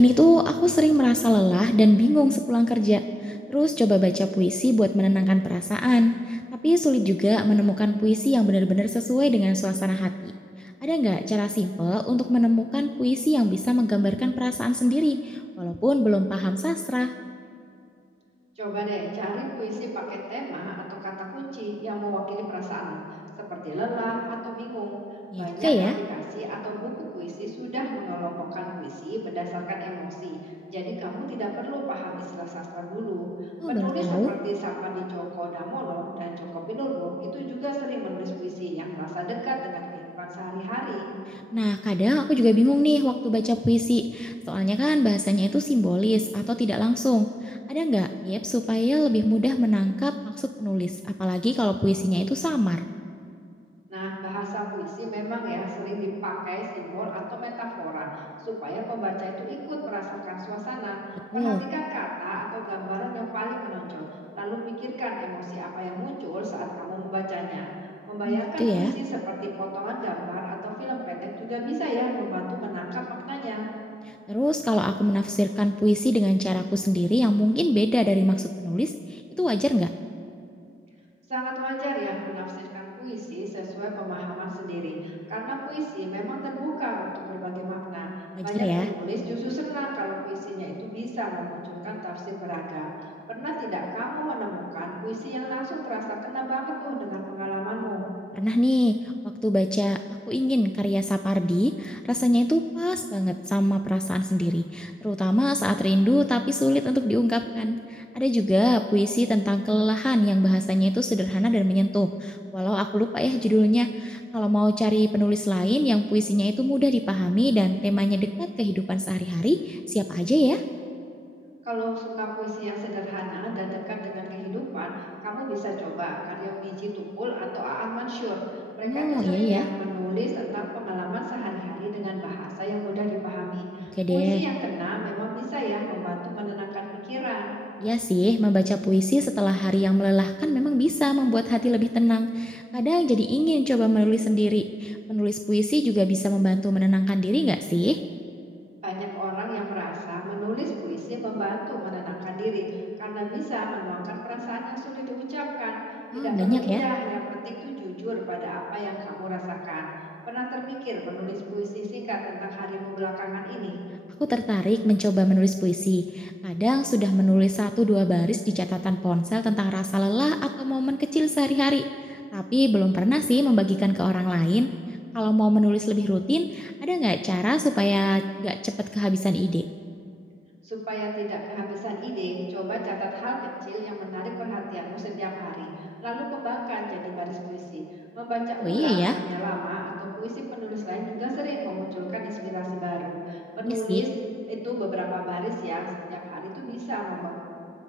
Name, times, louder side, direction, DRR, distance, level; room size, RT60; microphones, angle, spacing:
voice 1, 0.0-10.3 10.6-17.1 25.3-25.9 33.6-34.3 41.5-52.8 61.3-61.6 68.3-68.9 74.3-79.9 88.4-88.9 98.4-99.0 99.2-100.0 100.3-120.6 128.8-129.6 133.9-134.4 137.8-148.0 156.1-156.8 164.2-179.7 188.6-189.1 193.6-194.0, equal, 5° left, 6 dB, 0.4 m, -23 dB
voice 2, 18.6-25.0 25.3-41.2 53.9-61.0 61.3-67.7 68.1-73.7 81.3-88.1 88.4-98.1 121.6-137.6 148.8-159.9 160.3-163.8 180.6-187.8 188.1-194.1 194.5-197.4, equal, 40° right, -2 dB, 2.8 m, -32 dB
24.5 x 8.4 x 5.1 m, 2.5 s
head